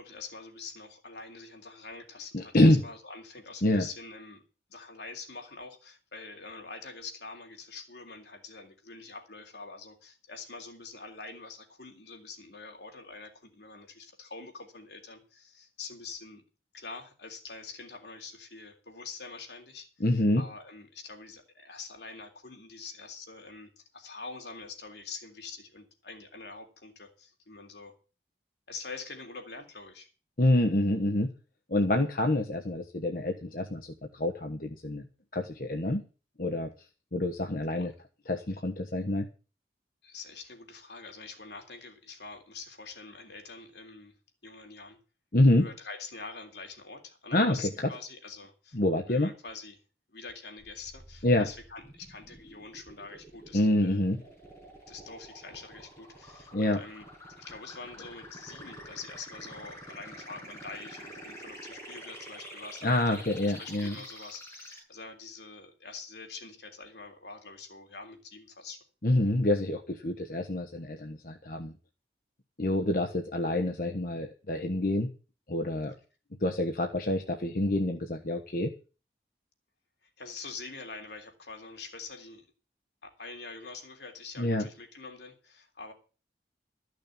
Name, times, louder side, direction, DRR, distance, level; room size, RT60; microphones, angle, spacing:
voice 1, 0.0-4.4 4.7-16.4 16.7-27.9 28.7-30.1 37.7-37.9 40.0-44.1 44.4-45.0 45.6-48.8 49.1-49.8 50.1-54.0 54.9-57.1 57.4-68.8 80.0-82.5 83.0-85.9, left 4 dB, 75° left, 4 dB, 3.5 m, -45 dB
voice 2, 2.3-2.8 3.6-3.9 20.0-20.4 30.4-31.3 31.7-33.9 34.1-35.1 35.3-36.0 36.4-36.7 37.1-37.9 38.3-39.3 45.3-45.7 47.3-47.6 48.7-49.3 51.2-51.5 53.5-54.2 56.5-56.8 62.8-63.9 69.0-71.7 72.6-75.1 75.5-75.9 76.4-78.7 84.4-84.7, left 1 dB, 50° left, 4 dB, 1.2 m, -27 dB
sound 1, 50.6-64.8, equal, 15° left, 6.9 m, -48 dB
14.0 x 6.4 x 8.7 m, 0.35 s
head